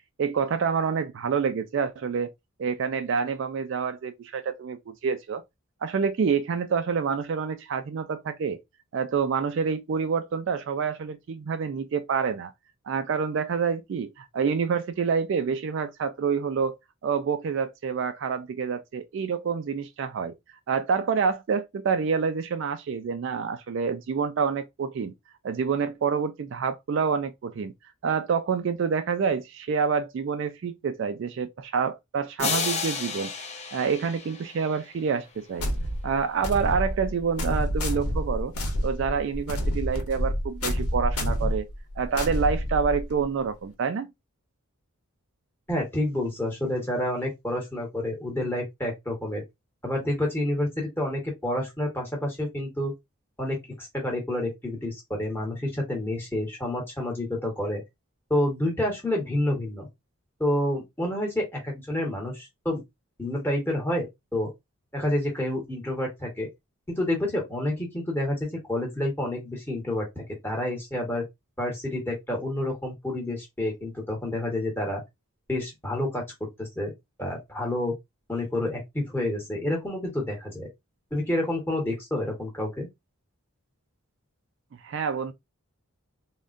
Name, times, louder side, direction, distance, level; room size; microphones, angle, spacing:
voice 1, 0.2-2.3 2.6-5.4 5.8-8.6 8.9-12.5 12.9-16.8 17.0-20.3 20.7-25.1 25.4-27.7 28.0-33.3 33.7-35.7 36.0-38.5 38.8-41.7 42.0-44.1 84.8-85.3, right 6 dB, 55° right, 0.3 m, -27 dB
sound 1, 32.4-35.3, left 5 dB, 30° left, 0.4 m, -32 dB
sound 2, 35.6-43.2, equal, 85° left, 0.9 m, -28 dB
voice 2, 45.7-49.4 49.8-52.9 53.4-57.8 58.3-59.9 60.4-62.8 63.2-64.1 64.3-64.5 64.9-66.5 66.9-70.1 70.4-71.2 71.6-75.0 75.5-76.2 76.6-76.9 77.2-77.9 78.3-80.7 81.1-82.9, left 1 dB, 10° left, 1.1 m, -29 dB
3.5 x 2.1 x 2.5 m
head